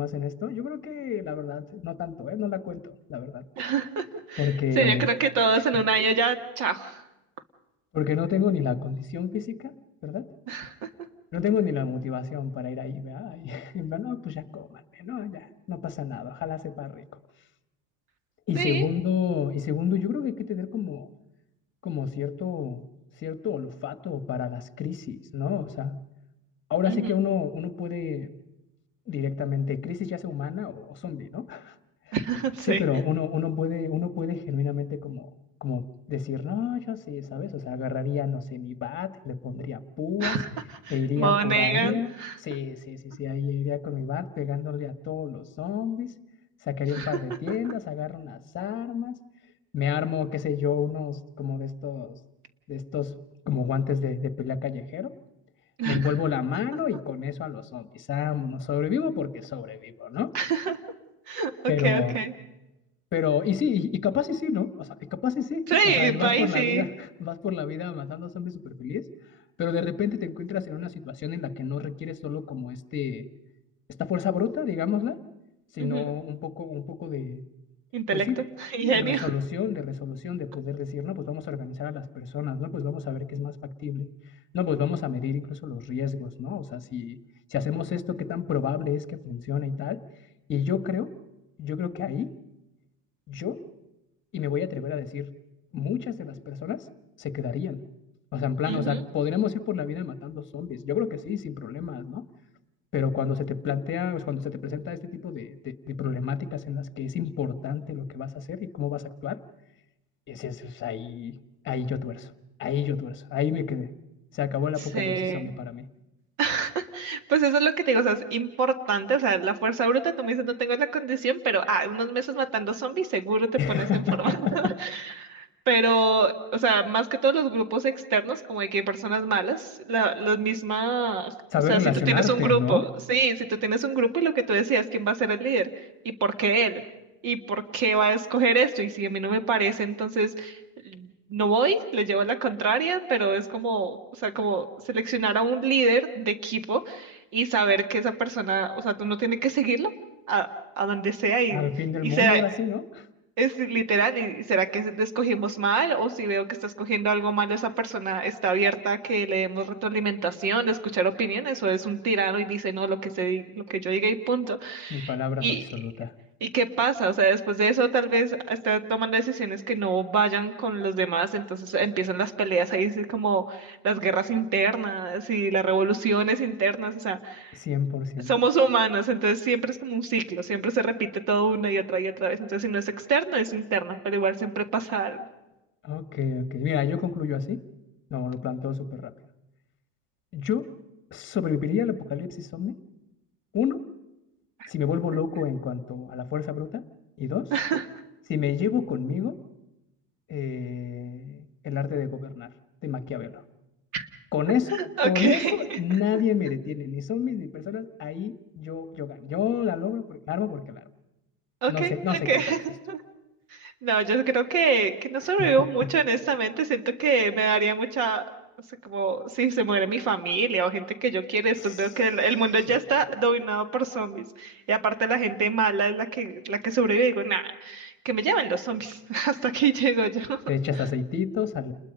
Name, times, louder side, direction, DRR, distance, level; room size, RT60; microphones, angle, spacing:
voice 1, 0.0-3.4 4.4-5.0 5.5-5.6 7.9-9.7 10.0-10.3 11.3-17.0 18.5-21.1 21.8-22.8 23.2-26.0 26.7-28.3 29.1-31.7 32.1-32.2 32.7-35.3 35.6-40.4 40.9-42.1 42.4-46.1 46.6-49.2 49.7-52.2 52.7-53.1 53.5-55.1 55.8-60.3 61.7-62.1 63.1-69.1 69.6-73.3 74.0-75.2 75.7-77.4 78.1-78.4 78.8-84.1 84.5-87.2 87.5-90.0 90.5-91.1 91.6-92.3 93.3-93.6 94.3-95.3 95.7-96.9 97.2-97.8 98.3-102.2 102.9-109.4 110.3-111.3 111.6-112.3 112.6-113.9 114.3-115.9 123.6-124.6 131.5-132.8 151.5-153.1 164.9-166.1 177.6-178.3 185.8-187.6 188.1-189.1 190.3-190.7 191.1-192.8 193.5-193.9 194.7-196.8 197.2-197.5 198.3-199.4 200.3-202.5 202.8-203.4 204.3-210.8 211.7-212.6 215.4-215.5 230.5-231.7, left 8 dB, 35° left, 12 dB, 1.4 m, -29 dB
voice 2, 3.6-7.0 10.5-10.9 18.6-18.9 26.9-27.1 32.1-32.8 40.2-40.5 40.9-42.3 46.9-47.2 47.5-47.6 55.8-56.1 60.3-60.8 61.3-61.5 61.8-62.3 65.7-66.9 75.8-76.1 77.9-79.3 98.7-99.0 114.9-115.5 116.4-131.3 131.7-131.8 132.1-135.7 136.0-136.8 137.2-149.9 150.3-150.5 150.8-151.7 152.0-152.4 153.4-165.1 165.4-165.6 166.4-177.6 178.3-185.2 194.6-194.7 197.5-197.8 203.9-204.1 205.0-205.8 211.6-213.0 213.5-218.2 218.8-230.4, right 4 dB, 55° right, 10 dB, 2.1 m, -25 dB
29.5 x 21.0 x 5.3 m, 0.94 s
cardioid pair, 135°, 35 cm